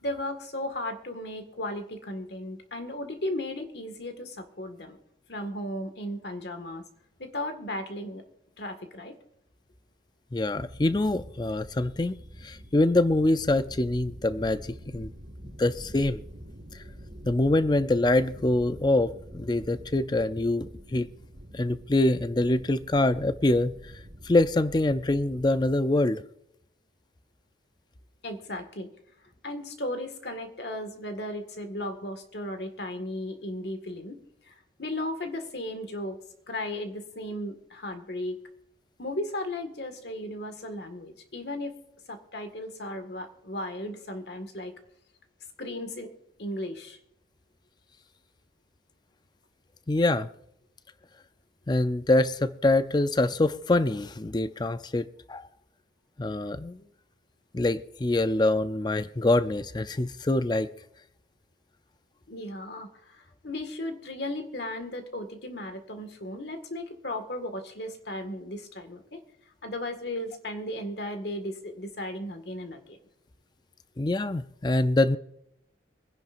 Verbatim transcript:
They work so hard to make quality content, and O T T made it easier to support them from home in pajamas without battling traffic, right? Yeah, you know uh, something? Even the movies are changing the magic in the same. The moment when the light go off, there's the theater and you hit and you play and the little card appear, feel like something entering the another world. Exactly. And stories connect us whether it's a blockbuster or a tiny indie film. We laugh at the same jokes, cry at the same heartbreak. Movies are like just a universal language, even if subtitles are wi- wired sometimes, like screams in English. Yeah, and that subtitles are so funny. They translate uh, like "ye alone, my godness," and it's so like Yeah, we should really plan that O T T marathon soon. Let's make a proper watch list time this time, okay? Otherwise, we will spend the entire day dis- deciding again and again. yeah, and then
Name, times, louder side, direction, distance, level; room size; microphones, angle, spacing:
voice 1, 0.0-5.0 5.3-6.8 7.2-8.2 8.6-9.2 28.2-28.9 29.4-34.2 34.4-36.2 36.5-38.4 39.0-41.8 42.1-44.7 45.6-46.1 46.4-47.0 62.3-69.2 69.6-73.0, left 1 dB, 60° left, 1.8 m, -35 dB
voice 2, 10.3-12.2 12.4-15.1 15.6-16.2 17.3-21.1 21.5-23.8 24.2-26.2 49.9-50.3 51.7-55.5 56.2-56.8 57.5-60.7 74.0-75.2, left 2 dB, 25° left, 0.5 m, -25 dB
sound 1, 10.5-25.7, equal, 65° right, 1.8 m, -46 dB
24.5 x 10.5 x 2.5 m
head